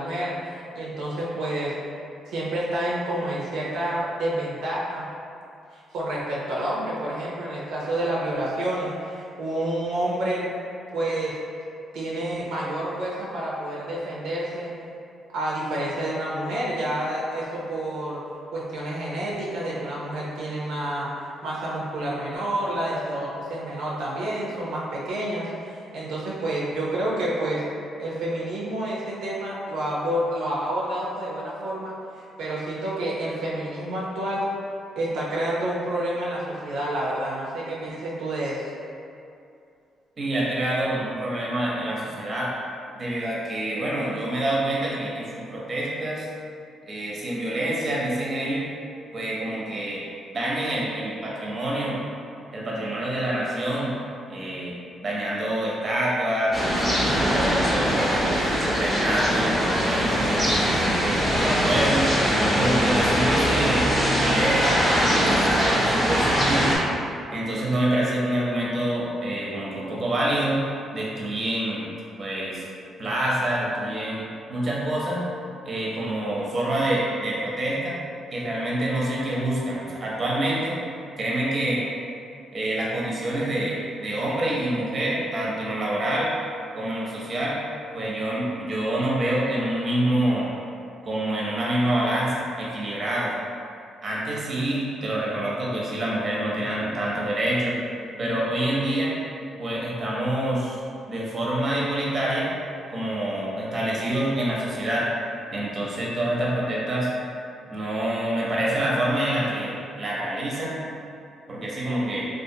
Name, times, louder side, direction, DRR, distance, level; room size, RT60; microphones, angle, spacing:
voice 1, 0.0-1.7 2.3-5.1 5.7-10.5 10.9-11.4 11.9-14.7 15.3-18.2 18.5-27.6 28.0-34.5 35.0-38.7, right 1 dB, 80° right, -5 dB, 0.4 m, -29 dB
voice 2, 40.2-42.5 43.0-46.3 46.9-48.6 49.1-50.0 50.3-52.0 52.5-53.9 54.3-54.7 55.0-56.6 57.1-58.4 58.8-60.5 61.0-62.1 62.6-64.8 65.2-66.8 67.3-70.6 70.9-71.9 72.2-72.6 73.0-75.2 75.6-78.0 78.3-80.8 81.2-81.8 82.5-86.3 86.7-87.6 87.9-90.5 91.0-93.3 94.0-97.8 98.2-99.1 99.6-100.8 101.1-102.5 102.9-105.1 105.5-107.1 107.7-110.8 111.5-112.3, right 1 dB, 40° right, -5 dB, 0.6 m, -26 dB
sound 1, 56.5-66.8, equal, 10° left, 0.8 m, -22 dB
2.4 x 2.4 x 2.6 m, 2.5 s
cardioid pair, 90°, 0 cm